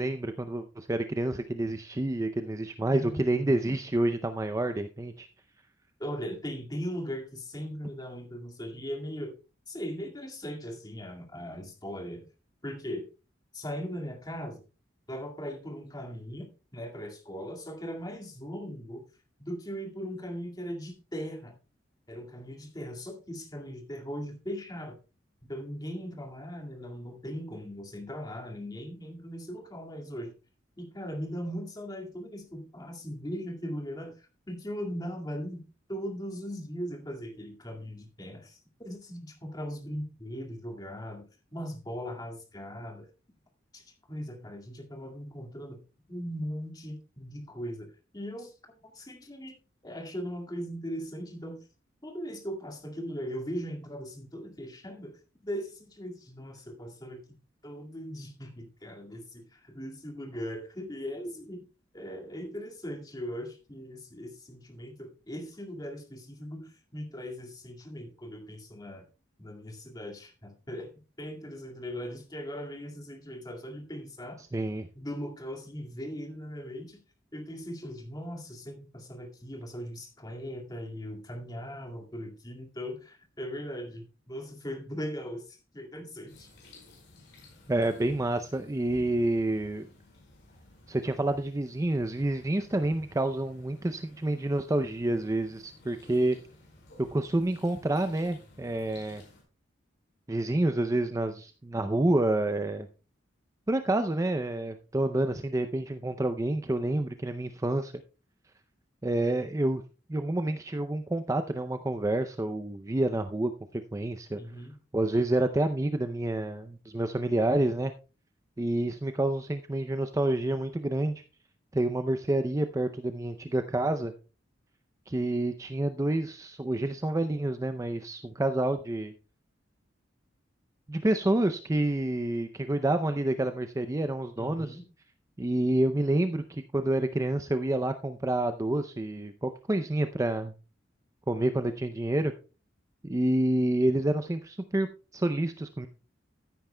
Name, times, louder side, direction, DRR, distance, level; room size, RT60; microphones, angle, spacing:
voice 1, 0.0-5.3 74.5-74.9 87.7-89.9 90.9-96.4 97.1-99.2 100.3-102.9 103.7-107.9 109.0-109.8 110.1-114.4 114.9-117.9 118.6-121.2 121.7-124.1 125.1-129.1 130.9-134.8 135.4-140.5 141.3-142.3 143.0-145.9, right 1 dB, 15° right, 9 dB, 0.5 m, -28 dB
voice 2, 2.9-3.8 6.0-9.3 9.7-12.3 12.6-13.1 13.5-14.6 15.1-19.0 19.4-21.5 22.1-25.0 25.5-30.3 30.8-38.6 38.8-43.1 43.7-43.8 44.1-45.8 46.1-48.5 48.9-49.5 49.8-51.6 52.0-57.2 57.6-61.7 61.9-69.1 69.4-70.9 71.2-74.4 75.0-77.0 77.3-86.5 114.4-114.8 134.4-134.8, equal, 20° left, 3 dB, 2.0 m, -39 dB
sound 1, 86.3-99.4, left 1 dB, 65° left, 4.7 m, -54 dB
14.5 x 9.2 x 2.2 m, 0.31 s
head